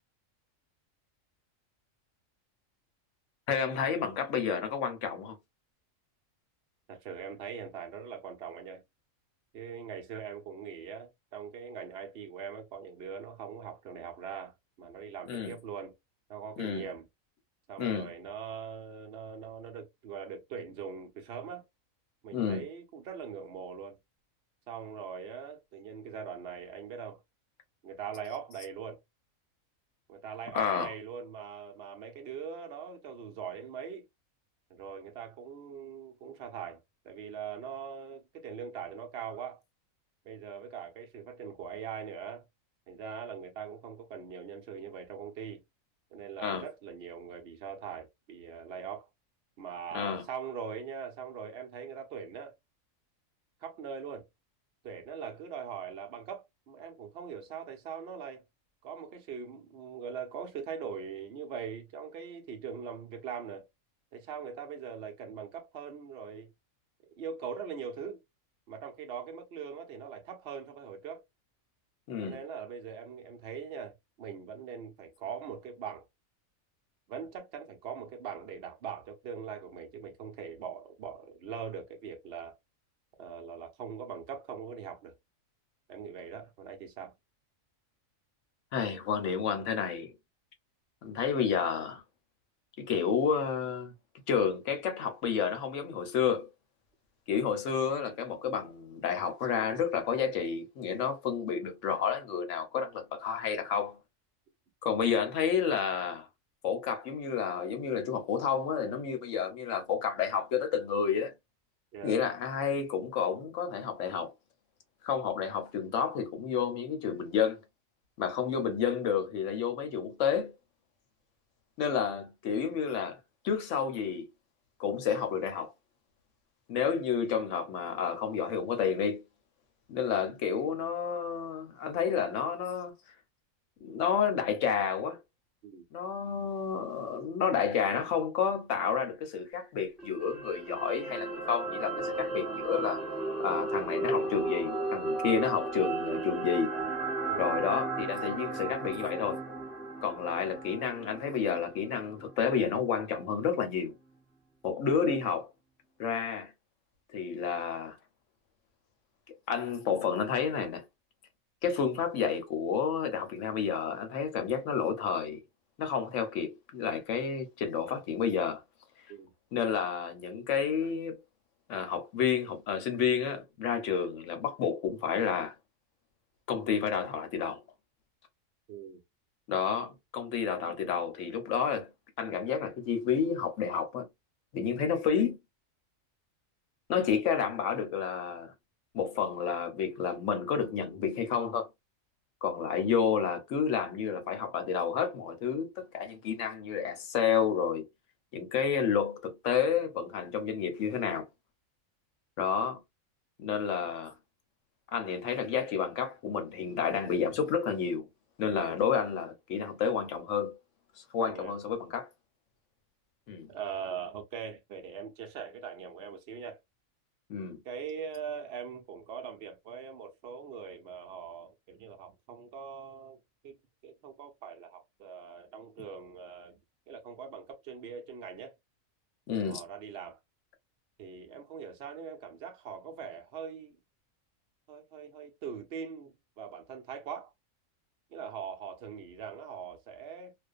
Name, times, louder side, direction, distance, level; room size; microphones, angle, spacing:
voice 1, 3.5-5.4 15.3-15.5 16.6-16.9 17.8-18.1 22.3-22.7 30.5-30.9 46.4-46.6 49.9-50.2 72.1-72.4 88.7-90.1 91.0-92.0 92.8-93.9 94.3-96.5 97.3-104.0 104.8-106.3 106.6-111.3 112.0-114.3 115.0-117.6 118.2-120.5 121.8-123.2 123.4-124.3 124.8-125.7 126.7-129.2 129.9-132.9 133.8-135.2 135.9-143.0 143.4-146.8 147.4-149.4 150.0-153.9 154.6-155.5 156.0-156.5 157.1-158.0 159.5-160.8 161.6-165.4 165.8-168.6 169.5-171.2 171.7-175.5 176.5-177.6 179.5-181.9 182.2-184.1 184.5-185.4 186.9-188.5 188.9-191.7 192.4-197.9 198.3-201.2 202.4-202.8 203.4-204.1 204.9-208.1 208.4-210.6 211.1-212.1 213.3-213.5 217.3-217.6 229.3-229.6, left 7 dB, 70° left, 0.9 m, -30 dB
voice 2, 6.9-8.8 9.5-15.9 16.3-17.1 17.7-21.6 22.2-24.0 24.7-27.2 27.8-29.0 30.1-34.0 34.7-36.8 37.0-39.6 40.3-42.4 42.9-45.6 46.1-49.1 49.6-52.5 53.6-54.3 54.8-58.4 58.8-63.7 64.1-66.5 67.2-68.2 68.7-71.2 72.2-76.0 77.1-82.6 83.2-85.1 85.9-87.1 111.9-112.2 122.1-122.2 135.6-135.8 147.3-147.6 169.1-169.3 178.7-179.0 208.5-208.8 211.3-211.6 213.5-216.6 217.6-223.2 223.4-223.5 223.8-226.6 226.9-228.5 229.4-230.2 231.0-233.8 234.7-237.3 238.1-240.3, right 7 dB, 60° right, 0.8 m, -41 dB
sound 1, 140.0-152.3 152.6-152.8, right 3 dB, ahead, 0.4 m, -35 dB
2.5 x 2.2 x 2.4 m
omnidirectional pair, 1.4 m